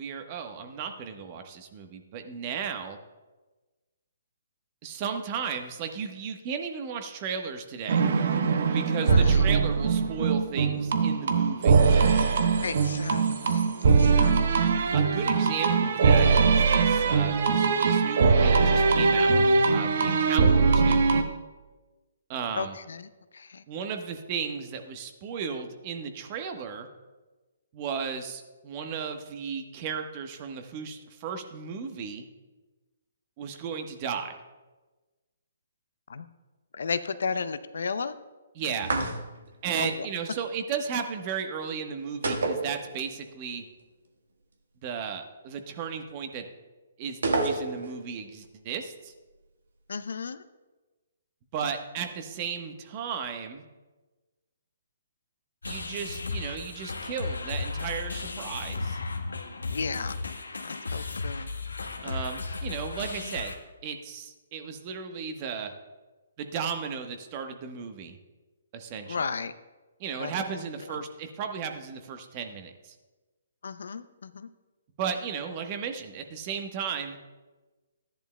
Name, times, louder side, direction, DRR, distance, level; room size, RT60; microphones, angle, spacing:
voice 1, 0.0-3.0 4.8-8.0 8.7-11.9 14.9-19.3 19.7-21.1 22.3-22.8 23.7-26.9 27.7-32.2 33.4-34.4 38.5-38.9 39.6-43.6 44.8-46.4 47.0-49.1 51.5-53.6 55.6-59.0 62.0-63.5 63.8-65.7 66.4-68.2 68.7-69.3 70.0-72.9 75.0-77.2, right 6 dB, 35° right, 5 dB, 1.1 m, -35 dB
sound 1, 7.9-21.2, right 5 dB, 60° right, 1.0 m, -22 dB
voice 2, 9.0-9.4 12.6-13.7 14.0-14.7 22.6-23.6 36.1-36.3 36.7-38.1 39.8-40.1 49.9-50.4 59.7-60.2 60.6-61.5 62.1-62.2 69.1-69.5 70.2-70.6 70.9-71.0 73.6-74.5, left 5 dB, 70° left, 13 dB, 0.5 m, -34 dB
sound 2, 38.8-39.5 42.2-43.3 43.5-43.6 47.2-48.0, right 3 dB, 75° right, 1.5 m, -28 dB
sound 3, 55.6-63.6, left 3 dB, 85° left, 1.1 m, -35 dB
14.0 x 10.5 x 2.2 m, 1.2 s
hypercardioid pair, 135°, 0 cm